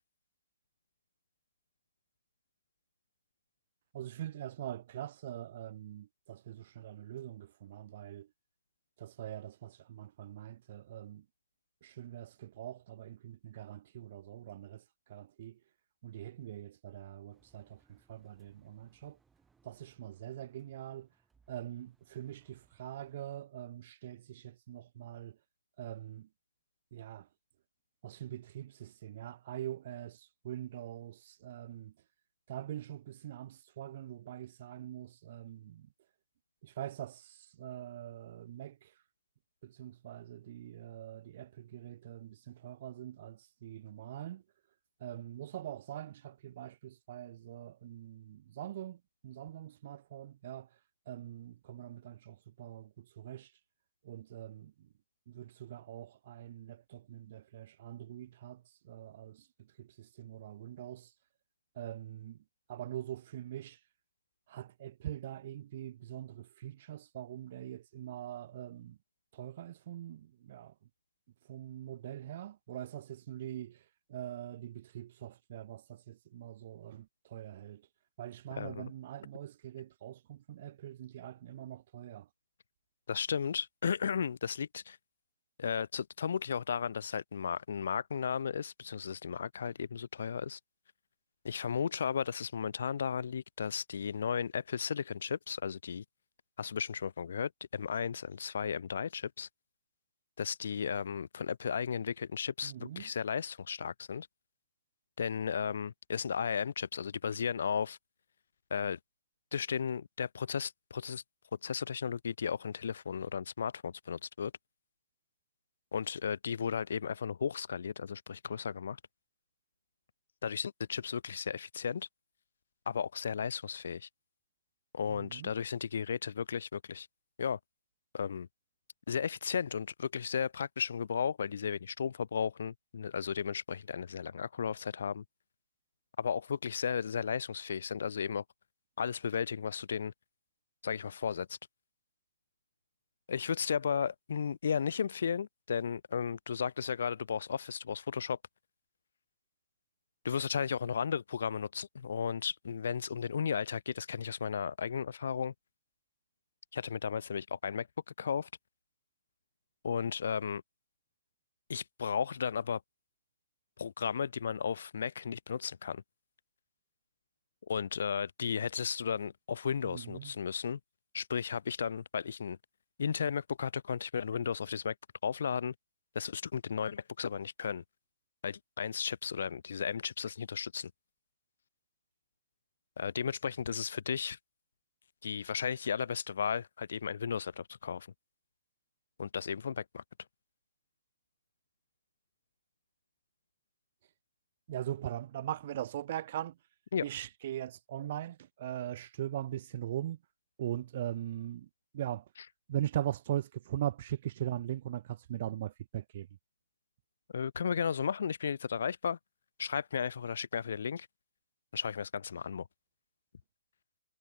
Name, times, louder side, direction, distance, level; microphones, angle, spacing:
voice 1, 3.9-8.3 9.0-11.2 11.8-14.8 15.1-15.6 16.0-19.2 19.6-21.1 21.5-25.4 25.8-26.3 26.9-27.3 28.0-31.9 32.5-35.9 36.6-38.9 39.6-44.4 45.0-50.7 51.1-53.5 54.0-54.9 55.3-59.5 59.8-61.1 61.8-62.4 62.7-63.8 64.5-69.0 69.3-70.7 71.5-73.8 74.1-77.8 78.2-82.3 102.6-103.1 125.1-125.5 169.8-170.3 194.7-196.6 197.0-200.2 200.6-202.3 202.7-206.3, right 12 dB, 40° right, 0.4 m, -41 dB
Engine, 17.3-23.1, right 5 dB, 10° right, 5.5 m, -72 dB
voice 2, 78.5-78.9 83.1-85.0 85.6-90.6 91.4-96.0 96.6-99.5 100.4-104.3 105.2-108.0 108.7-109.0 109.5-111.2 111.6-114.5 115.9-119.0 120.4-122.1 122.9-124.1 124.9-127.1 127.4-127.6 128.1-128.5 129.1-135.2 136.2-138.4 139.0-140.1 140.8-141.5 143.3-148.4 150.2-155.5 156.7-157.9 158.2-158.5 159.8-160.6 161.7-162.8 163.8-166.0 167.7-170.8 171.1-172.6 173.0-174.9 175.2-175.7 176.1-177.8 178.4-180.9 183.0-184.4 185.2-188.1 189.2-190.0 196.9-197.0 207.3-209.2 209.6-211.1 211.7-212.7, left 7 dB, 65° left, 0.4 m, -34 dB
hypercardioid pair, 160°, 0 cm